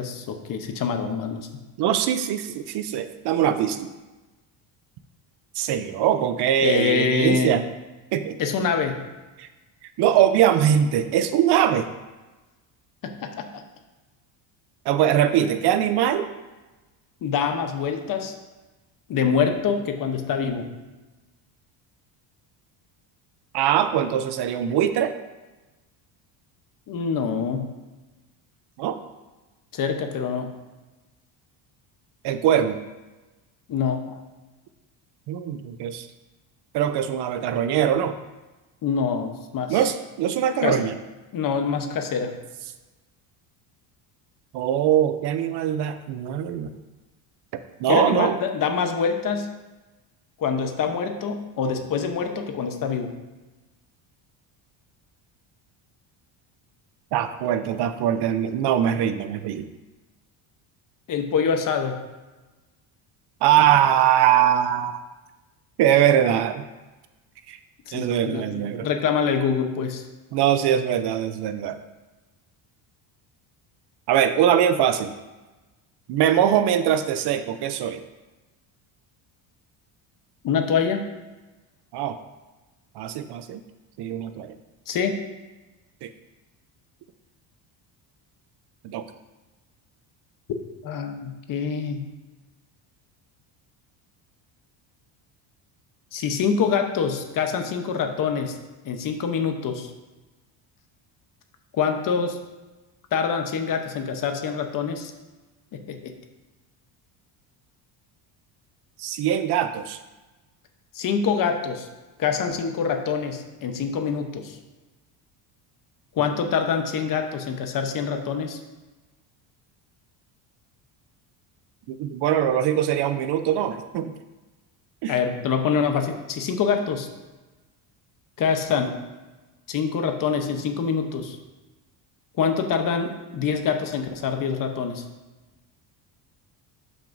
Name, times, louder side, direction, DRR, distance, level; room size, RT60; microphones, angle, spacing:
voice 1, 0.0-1.5 6.6-7.6 8.4-9.0 13.0-13.6 17.2-18.3 19.1-20.6 26.9-27.7 29.7-30.5 33.7-34.2 38.8-39.8 40.6-40.8 41.3-42.3 47.9-49.5 50.4-53.1 61.1-62.0 67.9-70.1 80.4-81.1 84.9-85.2 90.8-92.1 96.1-98.6 98.8-99.9 101.7-102.4 103.1-105.1 105.7-106.1 110.9-111.9 112.2-114.6 116.1-118.6 125.1-127.1 128.4-129.0 129.7-131.4 132.4-135.0, left 6 dB, 45° left, 6 dB, 0.9 m, -25 dB
voice 2, 1.8-3.9 5.6-7.6 8.1-8.4 9.4-9.5 10.0-11.9 14.9-16.3 23.5-25.1 28.8-29.0 32.2-32.8 35.3-36.1 36.7-38.1 39.7-40.9 44.5-46.7 47.8-48.4 57.1-59.7 63.4-65.0 65.8-66.6 67.5-67.6 67.9-68.9 70.3-71.8 74.1-75.1 76.1-78.0 81.9-82.2 83.0-83.6 84.0-84.5 86.0-86.1 88.8-89.0 109.0-110.0 121.9-124.1 125.0-125.1, right 10 dB, 55° right, 10 dB, 0.6 m, -22 dB
11.5 x 6.1 x 2.6 m, 1.1 s
cardioid pair, 145°, 48 cm